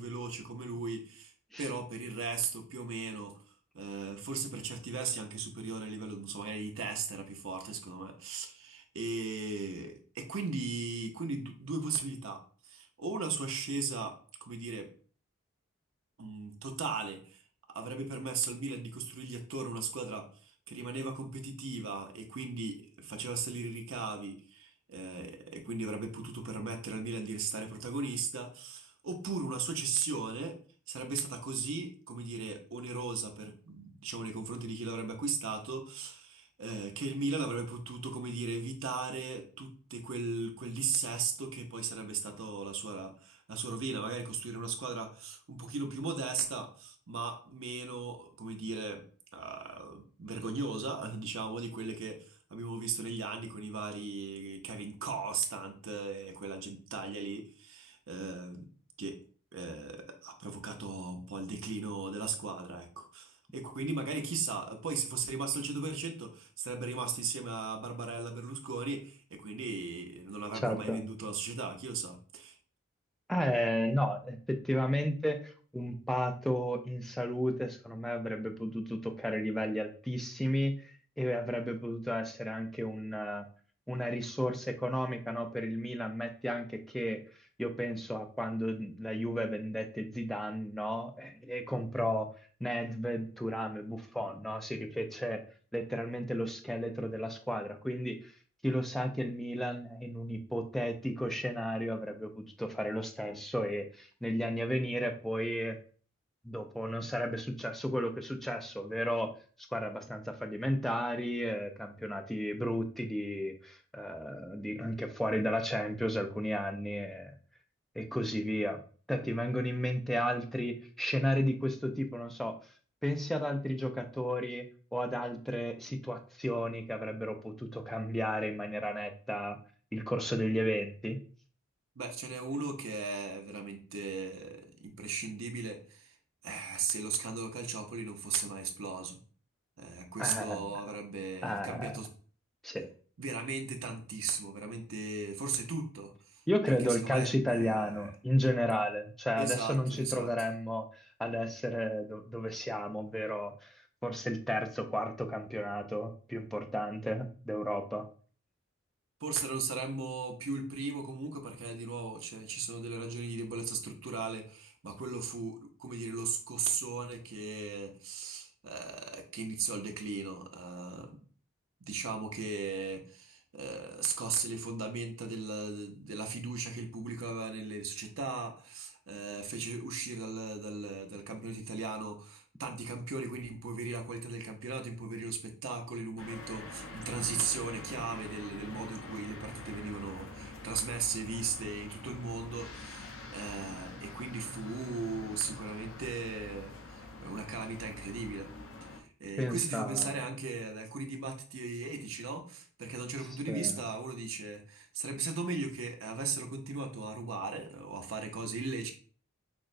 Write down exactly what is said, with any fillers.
veloci come lui, però per il resto più o meno, eh, forse per certi versi anche superiore a livello, non so, magari di testa era più forte secondo me. E, e quindi, quindi du- due possibilità. O una sua ascesa, come dire, mh, totale avrebbe permesso al Milan di costruirgli attorno una squadra che rimaneva competitiva e quindi faceva salire i ricavi, eh, e quindi avrebbe potuto permettere al Milan di restare protagonista, oppure una sua cessione sarebbe stata così, come dire, onerosa per, diciamo, nei confronti di chi l'avrebbe acquistato, eh, che il Milan avrebbe potuto, come dire, evitare tutto quel, quel dissesto che poi sarebbe stato la sua, la sua rovina, magari costruire una squadra un pochino più modesta, ma meno, come dire, eh, vergognosa, diciamo, di quelle che abbiamo visto negli anni con i vari Kevin Constant e quella gentaglia lì, eh, che eh, ha provocato un po' il declino della squadra, ecco. E quindi magari chissà, poi se fosse rimasto al cento per cento sarebbe rimasto insieme a Barbarella Berlusconi e quindi non avrebbe mai Certo. venduto la società, chi lo sa. Eh, no, effettivamente un Pato in salute, secondo me, avrebbe potuto toccare livelli altissimi e avrebbe potuto essere anche un, eh, una risorsa economica, no, per il Milan. Metti anche che io penso a quando la Juve vendette Zidane, no, e, e comprò Nedved, Thuram e Buffon, no? Si rifece letteralmente lo scheletro della squadra. Quindi chi lo sa che il Milan in un ipotetico scenario avrebbe potuto fare lo stesso e negli anni a venire poi dopo non sarebbe successo quello che è successo, ovvero squadre abbastanza fallimentari, eh, campionati brutti di, eh, di- anche fuori dalla Champions alcuni anni e, e così via. Te ti vengono in mente altri scenari di questo tipo, non so, pensi ad altri giocatori o ad altre situazioni che avrebbero potuto cambiare in maniera netta il corso degli eventi? Beh, ce n'è uno che è veramente imprescindibile, eh, se lo scandalo Calciopoli non fosse mai esploso. Eh, questo Eh, avrebbe eh, cambiato sì. veramente tantissimo, veramente, forse tutto, Io perché credo il secondo calcio me... italiano in generale, cioè adesso non Esatto, ci esatto. troveremmo ad essere do- dove siamo, ovvero forse il terzo o quarto campionato più importante d'Europa. Forse non saremmo più il primo comunque perché di nuovo cioè, ci sono delle ragioni di debolezza strutturale, ma quello fu, come dire, lo scossone che, eh, che iniziò il declino. Eh, diciamo che eh, scosse le fondamenta del- della fiducia che il pubblico aveva nelle società, eh, fece uscire dal, dal- dal campionato italiano tanti campioni, quindi impoverì la qualità del campionato, impoverì lo spettacolo in un momento di transizione chiave del, del modo in cui le partite venivano trasmesse e viste in tutto il mondo, eh, e quindi fu sicuramente una calamità incredibile. E questo ti Pensa, fa pensare anche ad alcuni dibattiti etici, no? Perché da un certo punto di se- vista uno dice sarebbe stato meglio che avessero continuato a rubare o a fare cose illecite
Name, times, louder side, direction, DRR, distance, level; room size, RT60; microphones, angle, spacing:
voice 1, 0.0-1.3 1.6-3.3 3.7-14.9 16.2-17.4 17.7-30.6 30.9-49.0 49.3-58.7 59.0-59.2 59.5-72.6 132.0-136.1 136.4-139.2 139.8-142.1 143.2-146.1 146.7-148.1 149.4-150.3 159.2-171.2 171.9-198.5 199.0-208.9, right 4 dB, 70° right, 5 dB, 0.6 m, -37 dB
voice 2, 70.6-71.0 73.3-83.5 83.9-87.2 87.6-92.3 92.6-95.4 95.7-98.3 98.6-105.8 106.4-109.3 109.7-117.3 118.0-118.8 119.1-122.6 123.0-124.7 124.9-129.6 129.9-131.2 140.2-140.7 141.4-142.0 142.6-142.9 146.5-153.7 154.0-158.1 199.4-200.2 203.5-203.8, equal, ahead, 4 dB, 0.3 m, -33 dB
sound 1, 186.2-199.0, left 2 dB, 70° left, 0.7 m, -46 dB
6.0 x 2.1 x 2.5 m, 0.41 s
head